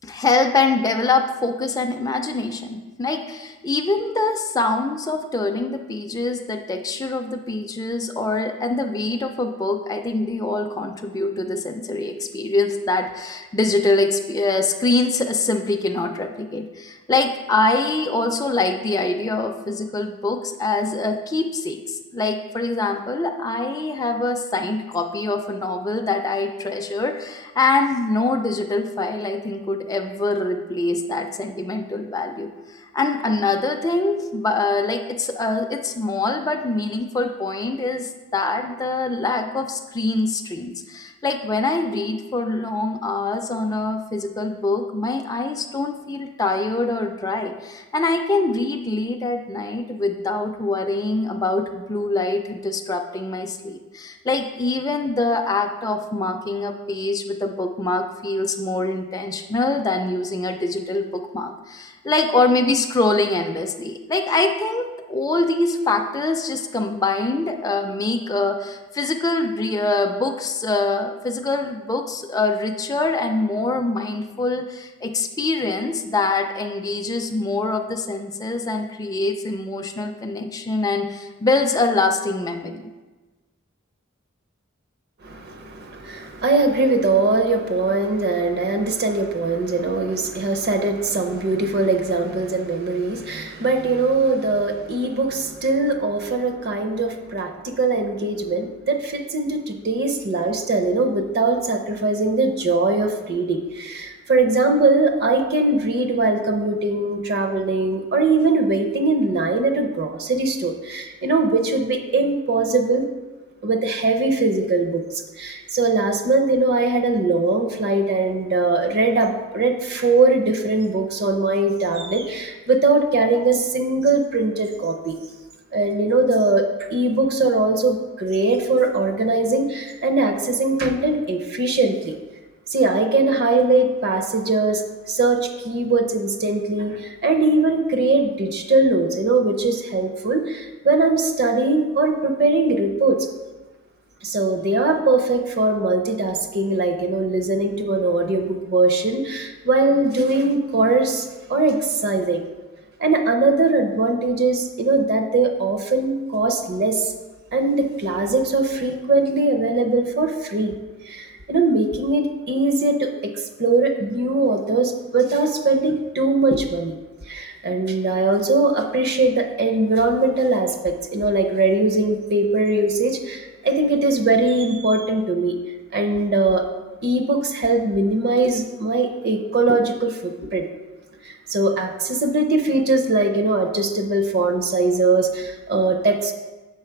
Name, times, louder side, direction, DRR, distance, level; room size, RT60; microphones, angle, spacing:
voice 1, 0.0-82.9, left 3 dB, 15° left, 4 dB, 0.3 m, -24 dB
voice 2, 85.2-113.1 113.6-125.2 125.7-132.1 132.7-143.3 144.2-152.4 153.0-157.1 157.5-160.7 161.0-163.3 163.6-166.9 167.2-175.6 175.9-176.7 177.0-180.6 181.2-186.3, right 3 dB, 50° right, 5 dB, 0.6 m, -20 dB
6.4 x 4.8 x 4.5 m, 1.2 s
head